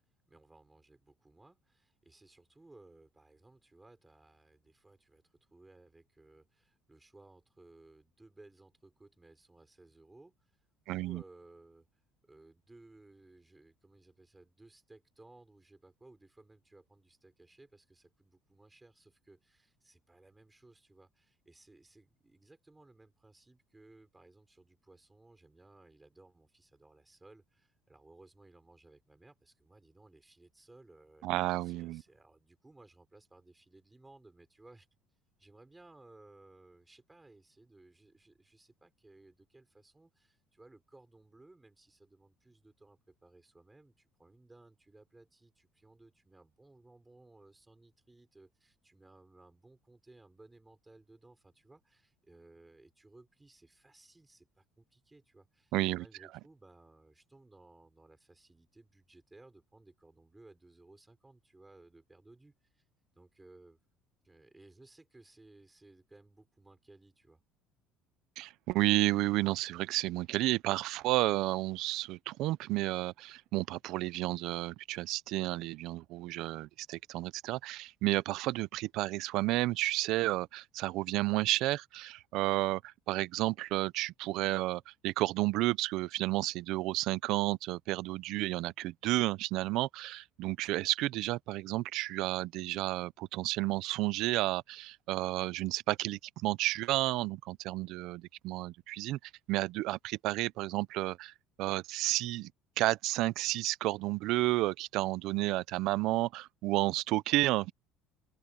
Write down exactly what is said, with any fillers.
mais on va en manger beaucoup moins. Et c'est surtout, heu, par exemple, tu vois, tu as des fois, tu vas te retrouver avec, heu, le choix entre, heu, deux belles entrecôtes, mais elles sont à seize euros ou, Oui. heu heu, deux je comment ils appellent ça? deux steaks tendres ou je sais pas quoi, ou des fois même tu vas prendre du steak haché parce que ça coûte beaucoup moins cher, sauf que c'est pas la même chose, tu vois? Et c'est c'est exactement le même principe que, par exemple, sur du poisson. J'aime bien il adore mon fils adore la sole. Alors heureusement, il en mange avec ma mère parce que moi, dis donc, les filets de sole, heu, Ah oui, c'est oui. c'est alors du coup, moi, je remplace par des filets de limande, mais tu vois, j'aimerais bien, heu, je sais pas, essayer de je je je sais pas que de quelle façon, tu vois, le cordon bleu, même si ça demande plus de temps à préparer soi-même, tu prends une dinde, tu l'aplatis, tu plies en deux, tu mets un bon jambon, heu, sans nitrite, heu, tu mets un un bon comté, un bon emmental dedans, enfin, tu vois? Heu et tu replies, c'est facile, c'est pas compliqué, tu vois? Oui, Et oui, c'est malgré vrai. tout, bah, je tombe dans dans la facilité budgétaire de prendre des cordons bleus à deux euros cinquante, tu vois, heu, de paire d'odus. Donc heu heu et je sais que c'est c'est quand même beaucoup moins quali, tu vois? Oui, oui, oui, non, c'est vrai que c'est moins quali et parfois, heu, on se trompe, mais heu, bon, pas pour les viandes, heu, que tu as citées, hein, les viandes rouges, heu, les steaks tendres et cetera. Mais heu, parfois de préparer soi-même, tu sais, heu, ça revient moins cher. Heu, par exemple, heu, tu pourrais, heu, les cordons bleus, parce que finalement c'est deux euros cinquante, heu, paire d'odus et il y en a que deux, hein, finalement. Donc heu, est-ce que déjà, par exemple, tu as déjà, heu, potentiellement songé à Heu, je ne sais pas quel équipement tu as, hein, donc en termes de d'équipement, de cuisine, mais à de à préparer par exemple, heu heu, six quatre cinq six cordons bleus, heu, quitte à en donner à ta maman ou à en stocker, hein.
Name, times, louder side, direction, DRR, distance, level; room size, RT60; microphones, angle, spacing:
voice 1, 0.3-10.5 10.9-11.9 12.2-31.3 31.6-34.9 35.4-62.9 63.2-63.8 64.2-67.4, right 2 dB, 10° right, 5.5 m, -60 dB
voice 2, 10.9-11.2 31.2-32.0 55.7-56.0 68.4-102.5 102.8-107.7, right 18 dB, 60° right, 0.5 m, -31 dB
open air
cardioid pair, 165°, 0 cm